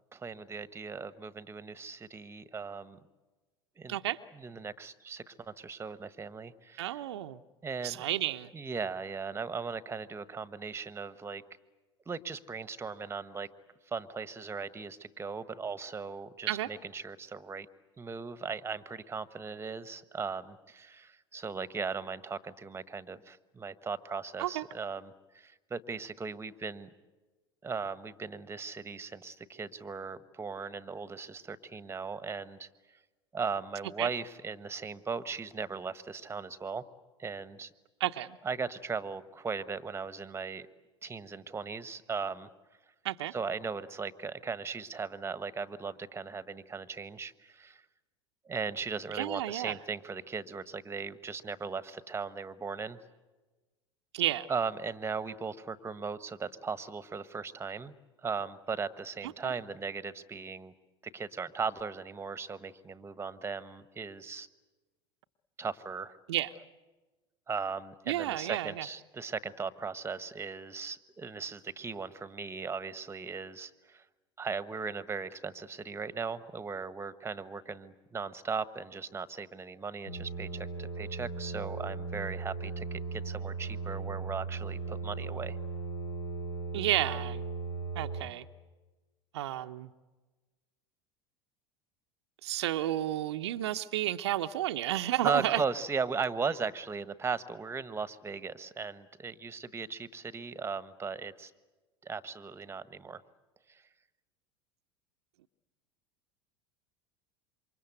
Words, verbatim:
playing with the idea of moving to a new city um, in Okay. in the next six months or so with my family. Oh, And exciting. yeah, yeah, and I, I want to kind of do a combination of like like just brainstorming on like fun places or ideas to go, but also just Okay. making sure it's the right move. I I'm pretty confident it is. Um, so like yeah, I don't mind talking through my kind of my thought process. Okay. Um, but basically, we've been um, we've been in this city since the kids were born, and the oldest is thirteen now, and um, my Okay. wife in the same boat. She's never left this town as well, and Okay. I got to travel quite a bit when I was in my teens and twenties. Um, Okay. so I know what it's like. Uh, kind of, she's having that. Like, I would love to kind of have any kind of change, and she doesn't really want Yeah. the Yeah. same thing for the kids, where it's like they just never left the town they were born in. Yeah. Um, and now we both work remote, so that's possible for the first time. Um, but at the same Okay. time, the negatives being the kids aren't toddlers anymore, so making a move on them is tougher. Yeah. Um, and then the Yeah. Yeah. second Yeah. the second thought process is, and this is the key one for me, obviously, is I we're in a very expensive city right now where we're kind of working nonstop and just not saving any money. It's just paycheck to paycheck. So I'm very happy to get, get somewhere cheaper where we'll actually put money away. Yeah. Okay. Um. So you must be in California. Uh, close. Yeah, w- I was actually in the past, but we're in Las Vegas, and it used to be a cheap city, um, but it's absolutely not anymore.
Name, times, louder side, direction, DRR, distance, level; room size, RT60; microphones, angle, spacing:
voice 1, 0.1-3.0 3.8-4.0 4.4-6.9 7.6-8.0 8.5-11.4 12.1-13.5 13.9-17.7 18.0-26.9 27.6-32.7 33.3-36.8 37.2-37.7 38.4-40.7 41.0-42.5 43.3-47.8 48.4-53.0 54.5-57.9 58.2-60.7 61.0-64.5 65.6-66.2 67.5-74.0 74.4-85.6 95.2-101.5 102.0-103.2 103.7-103.8, right 5 dB, 15° right, 15 dB, 1.2 m, -38 dB
voice 2, 6.8-7.4 7.8-8.5 16.5-16.7 24.4-24.6 34.0-34.1 38.0-38.4 43.0-43.3 49.1-49.8 54.1-54.5 59.2-59.5 66.3-66.5 68.1-68.9 86.7-87.4 87.9-88.5 89.3-89.9 92.4-95.6, right 14 dB, 70° right, 7 dB, 0.8 m, -31 dB
sound 1, 80.1-88.2, right 4 dB, 85° left, 8.0 m, -37 dB
27.5 x 24.5 x 8.0 m, 1.2 s
figure-of-eight pair, 75°, 15 cm